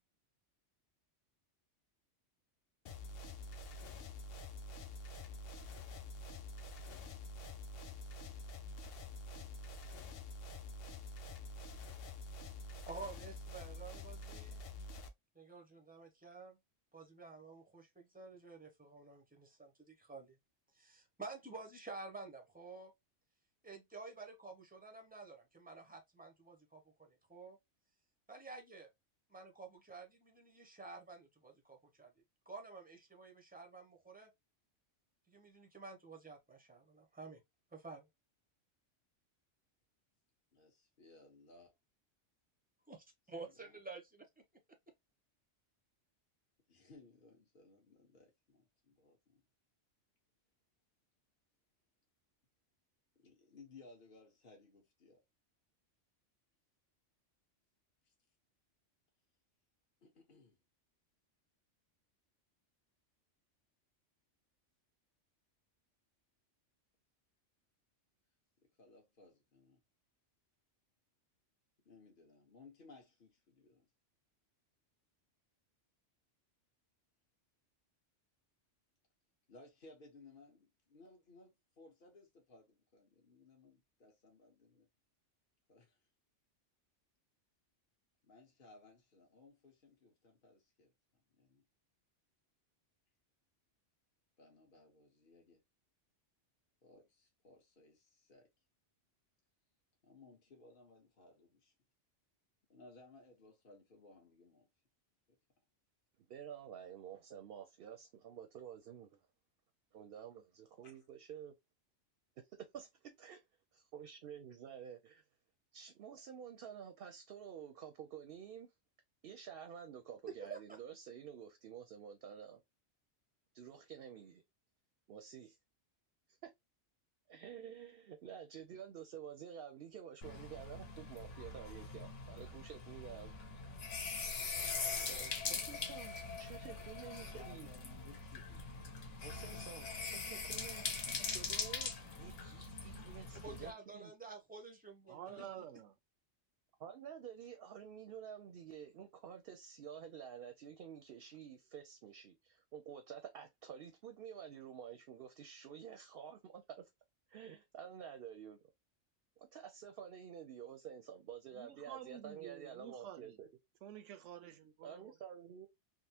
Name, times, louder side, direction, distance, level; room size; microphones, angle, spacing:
sound 1, 2.9-15.1, left 2 dB, 65° left, 0.7 m, -47 dB
voice 1, 12.9-14.6 15.3-16.6 16.9-20.4 20.7-22.9 23.6-27.6 28.3-28.9 29.3-32.1 32.5-34.3 35.3-37.4 37.7-38.1 42.9-44.3 120.3-120.6 143.4-145.4, right 3 dB, 10° right, 0.6 m, -51 dB
voice 2, 40.5-41.7 43.4-43.8 46.7-49.4 53.1-55.2 60.3-60.5 68.6-69.8 71.8-73.9 79.5-84.9 85.7-86.0 88.2-90.9 91.4-91.6 94.4-95.6 96.8-98.5 100.0-101.7 102.7-104.7 105.3-105.4 110.8-110.9 137.3-138.7 145.1-145.8, left 3 dB, 45° left, 1.3 m, -61 dB
voice 3, 106.3-109.2 109.9-111.5 112.6-113.4 113.7-115.2 115.7-118.7 119.2-122.6 123.5-124.4 125.1-125.6 126.4-126.5 127.3-133.3 135.1-137.7 139.2-141.9 142.2-144.1 146.8-156.9 157.3-158.6 159.4-163.5 164.8-165.7, right 8 dB, 60° right, 0.7 m, -50 dB
sound 2, 130.2-143.7, left 5 dB, 85° left, 1.1 m, -42 dB
voice 4, 145.1-145.9 161.5-163.4 163.8-165.2, right 11 dB, 85° right, 0.9 m, -50 dB
3.6 x 2.1 x 2.8 m
omnidirectional pair, 1.2 m